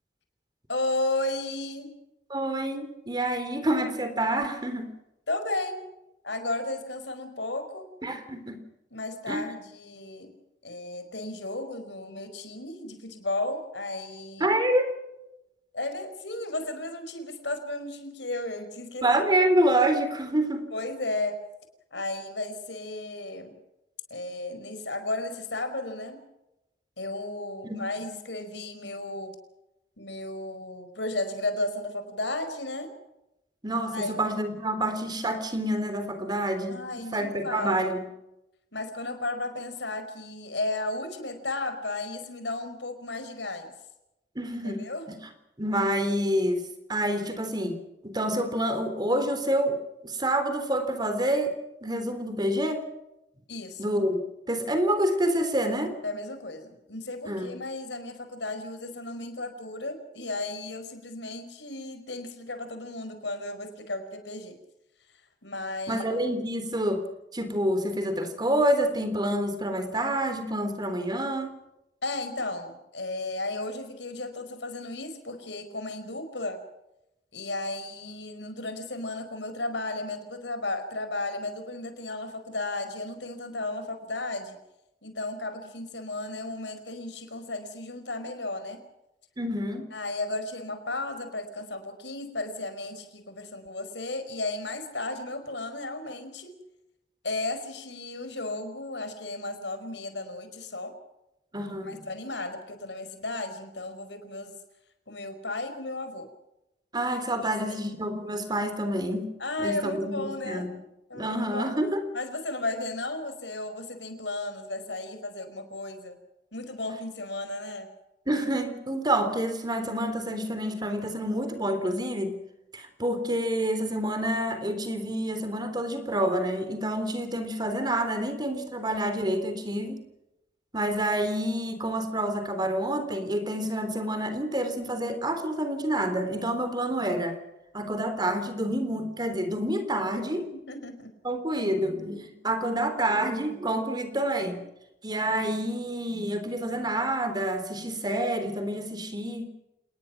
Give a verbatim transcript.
Oi, Oi, e aí, como é que você tá? tô bem. Agora tô descansando um pouco. Mais tarde é, tem jogo no meu time de futebol. Aí. Ai, É, né? Sim, você é do mesmo time, você torce pro mesmo time que eu, eu tinha esquecido. Flamengo, lógico. Pois é. Aí vai ser é, nesse- agora nesse sábado, né? Eu mais escrevi meu, meu projeto de graduação da faculdade, né? Nossa, essa parte Aí, deve ser uma parte chatinha, né, da faculdade. ai, nem Sai me do fala. trabalho. Mas quando eu paro para pensar que é a última etapa, aí isso me dá um pouco mais de gás. Entendeu? Mas, aí, tipo assim, então, seu plano, hoje o seu sábado foi para fazer resumo do P G? Isso. Do, é a mesma coisa que T C C, né? É a mesma coisa. Não sei por quê, Ah, mas a minha faculdade usa essa nomenclatura e aí eu simplesmente tenho que explicar para todo mundo quando eu vou explicar o que é P G. mas Mas além disso, tipo, você fez outras coisas, tem planos para mais tarde, planos para amanhã? é, então, é, aí hoje eu fiquei o dia todo só fazendo isso, porque como é em dupla, e aí no- durante a semana, como eu trabalho, minha dupla traba trabalha, minha dupla ainda tem aula na faculdade, eu não tenho tanta aula na faculdade, então acaba que fim de semana é um momento que a gente consegue se juntar melhor, né? Uhum. Aí agora eu tirei uma pausa para descansar um pouquinho, esparecer a mente aqui conversando com você, e aí mais tarde o meu plano realmente é assistir o jogo, acho que é umas nove e meia da noite só. Mas tô Aham. animada, porque eu tô na minha cidade, então eu vou ver com meus, com meu pai e com meu avô. Ai, que E saudade de assistir você? jogo com meus pais também. Ah, Eles é estão muito me bom, né? mostrando. É muito bom. Aham. Mas você não vai ver, não? Você, ou você tem planos, vai sair, fazer alguma coisa? Muito bom fim de semana, né? Então, porque esse final de semana tá sendo diferente pra mim, tá sendo muito bom, inclusive, porque essa semana eu tive a semana toda de prova, né? Então eu não tive tempo de fazer nada, nem tempo de trabalhar direito eu tive. Mas aí, como as provas acabaram ontem, eu tenho esse final de semana inteiro sem fazer absolutamente nada. Então, meu plano era acordar tarde, dormir muito, quer dizer, dormir tarde. Concluído. Acordar tarde, concluído também. E aí, eu queria fazer nada, assistir série, também já assisti.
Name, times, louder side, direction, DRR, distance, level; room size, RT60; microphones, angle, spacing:
voice 1, 0.7-1.9 5.3-5.8 6.2-7.9 8.9-10.3 10.6-14.5 15.7-19.0 20.7-21.4 21.9-23.5 24.1-26.2 27.0-29.3 30.0-32.9 33.9-34.3 36.7-37.9 38.7-43.7 44.6-45.1 53.5-53.8 56.0-64.6 65.4-66.1 72.0-76.6 77.3-84.6 85.0-88.8 89.9-96.5 97.2-100.9 101.8-104.5 105.1-106.3 107.4-107.8 109.4-110.7 111.1-111.7 112.1-116.2 116.5-117.9 140.5-141.1, left 2 dB, 85° left, 8 dB, 5.1 m, -34 dB
voice 2, 2.3-4.9 8.0-8.6 9.3-9.5 14.4-14.9 19.0-20.7 27.6-27.8 33.6-38.0 44.4-44.8 45.6-49.8 50.0-51.5 51.8-52.8 53.8-55.9 57.3-57.6 65.9-71.6 89.4-89.9 101.5-102.1 106.9-109.3 109.6-110.7 111.1-112.0 118.3-122.4 122.7-130.0 130.7-137.4 137.7-140.5 141.2-144.6 145.0-149.5, right 1 dB, 25° right, 9 dB, 3.6 m, -28 dB
28.5 x 20.0 x 6.1 m, 0.89 s
head